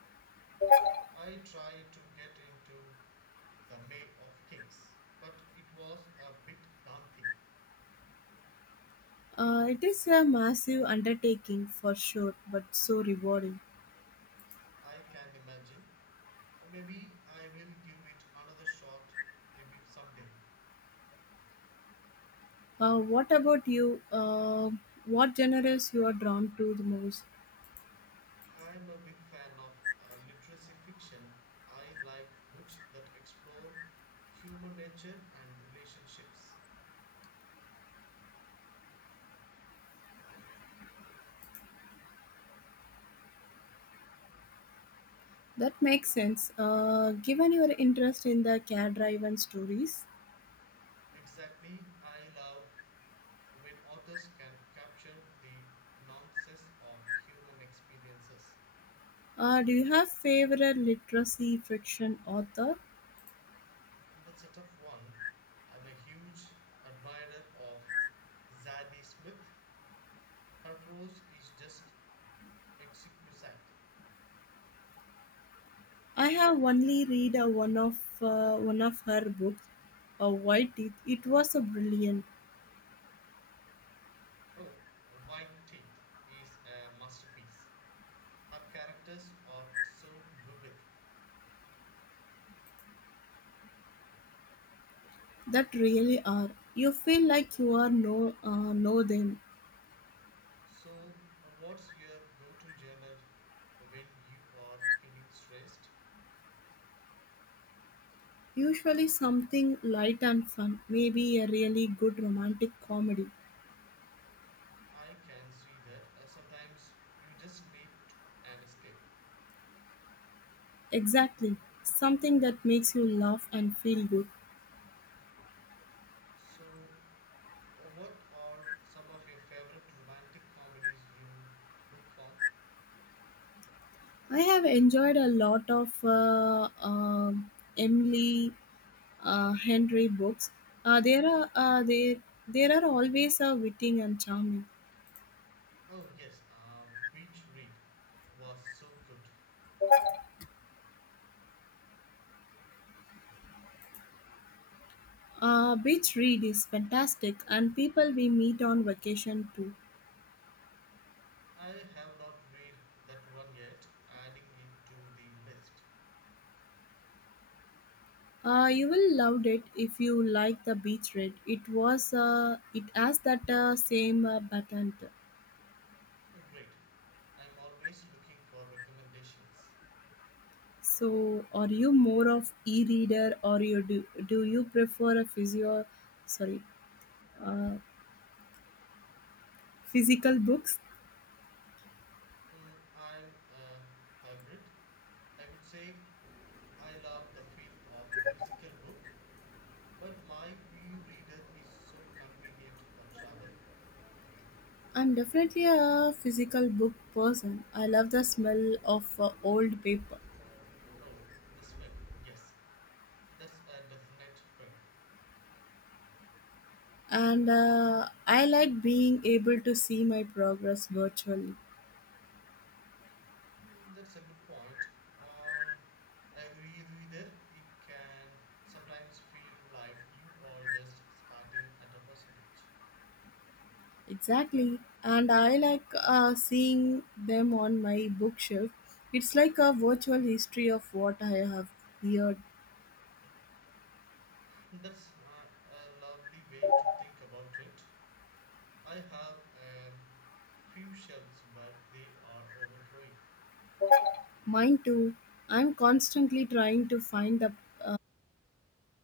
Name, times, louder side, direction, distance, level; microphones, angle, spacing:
voice 1, 0.6-1.1 7.2-7.3 9.4-13.6 22.8-24.8 25.1-27.2 45.6-49.9 57.1-57.2 59.4-62.8 65.2-65.3 67.9-68.1 76.2-77.9 78.2-79.5 80.2-82.2 89.8-89.9 95.5-99.4 104.8-105.0 108.6-113.3 120.9-121.6 122.0-124.3 130.8-130.9 132.4-132.5 134.3-137.5 137.8-138.5 139.2-140.3 140.8-142.2 142.5-144.6 149.8-150.2 155.4-159.7 168.4-174.9 181.0-185.8 186.4-186.6 187.4-187.8 189.9-190.6 198.1-198.2 204.9-210.0 217.1-221.5 225.5-225.6 230.7-230.8 234.3-234.8 235.0-238.7 239.1-241.7 242.0-242.4 246.6-247.0 253.8-255.1 255.5-257.5 257.8-258.0, left 4 dB, 50° left, 0.5 m, -28 dB
voice 2, 1.1-3.1 3.7-7.4 14.8-16.0 16.6-19.2 19.5-20.5 28.5-34.0 34.3-36.6 51.1-52.9 53.5-58.6 64.1-65.3 65.7-68.0 68.5-69.6 70.6-72.0 72.8-73.7 84.5-87.7 88.5-90.9 100.7-103.4 103.8-106.0 114.9-119.2 126.4-127.2 127.8-132.5 145.9-149.4 161.5-165.9 176.3-176.9 177.3-179.8 187.0-187.1 192.5-194.9 195.4-196.2 196.8-199.2 200.0-203.6 211.0-212.6 213.3-214.9 223.6-225.9 226.3-232.7 244.5-248.0 248.8-250.3 250.7-253.3, right 3 dB, 75° right, 5.7 m, -53 dB
sound 1, 196.2-212.3, equal, 15° right, 4.7 m, -58 dB
head